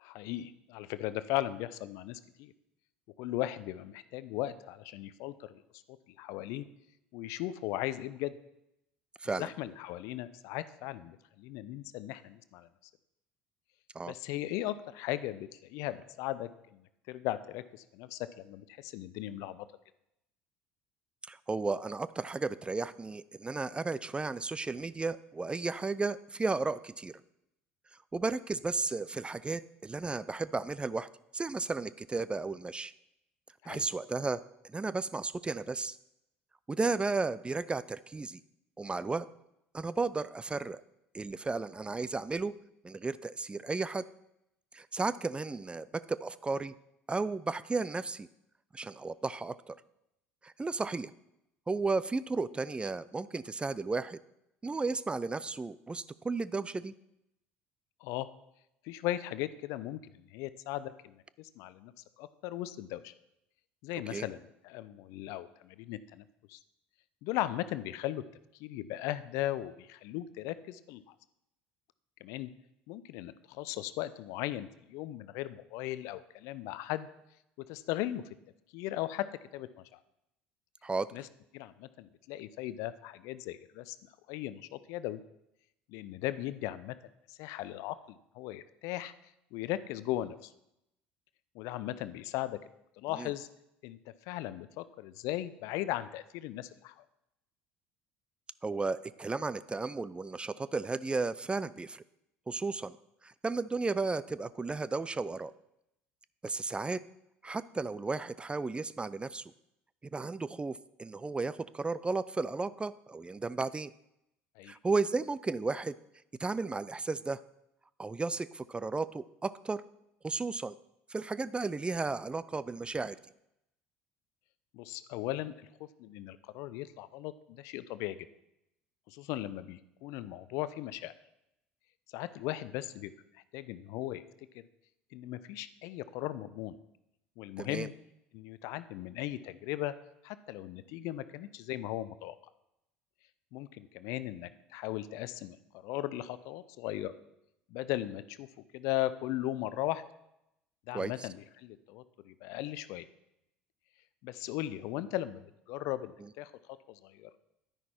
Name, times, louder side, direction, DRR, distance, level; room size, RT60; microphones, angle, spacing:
voice 1, 0.0-2.5 3.2-5.5 6.1-6.7 7.1-8.3 9.4-12.7 14.1-19.7 33.6-33.8 58.0-58.3 58.8-61.9 62.2-63.1 63.8-66.6 67.2-68.2 68.6-71.1 72.2-72.5 72.9-77.1 77.6-78.2 78.7-79.3 79.5-80.0 81.1-81.3 81.5-84.0 84.3-85.2 85.9-87.0 87.3-89.1 89.5-90.5 91.5-92.6 93.0-93.5 93.8-94.0 94.3-97.0 114.6-114.7 124.7-128.2 129.1-131.1 132.1-134.2 134.5-134.6 135.1-136.8 137.4-137.9 138.3-139.9 140.2-142.4 143.5-145.6 145.8-147.1 147.7-148.5 148.7-150.0 150.9-153.1 154.2-156.5 156.9-157.3, left 15 dB, 60° left, 15 dB, 0.6 m, -37 dB
voice 2, 21.3-27.2 28.1-32.9 33.7-36.0 36.7-38.4 38.8-39.3 39.7-40.8 41.1-42.5 42.8-44.0 44.7-46.7 47.1-48.3 48.7-49.8 50.4-51.1 51.7-54.2 54.6-56.9 64.1-64.3 80.8-81.1 93.1-93.3 98.6-102.0 102.5-103.0 103.2-105.5 106.4-107.0 107.4-109.5 110.1-113.9 114.6-115.9 116.4-117.4 118.0-119.8 120.2-120.7 121.1-123.2 137.6-137.9 150.9-151.3, right 3 dB, 15° right, 17 dB, 0.4 m, -34 dB
10.5 x 10.0 x 4.4 m, 0.83 s
figure-of-eight pair, 60°, 6 cm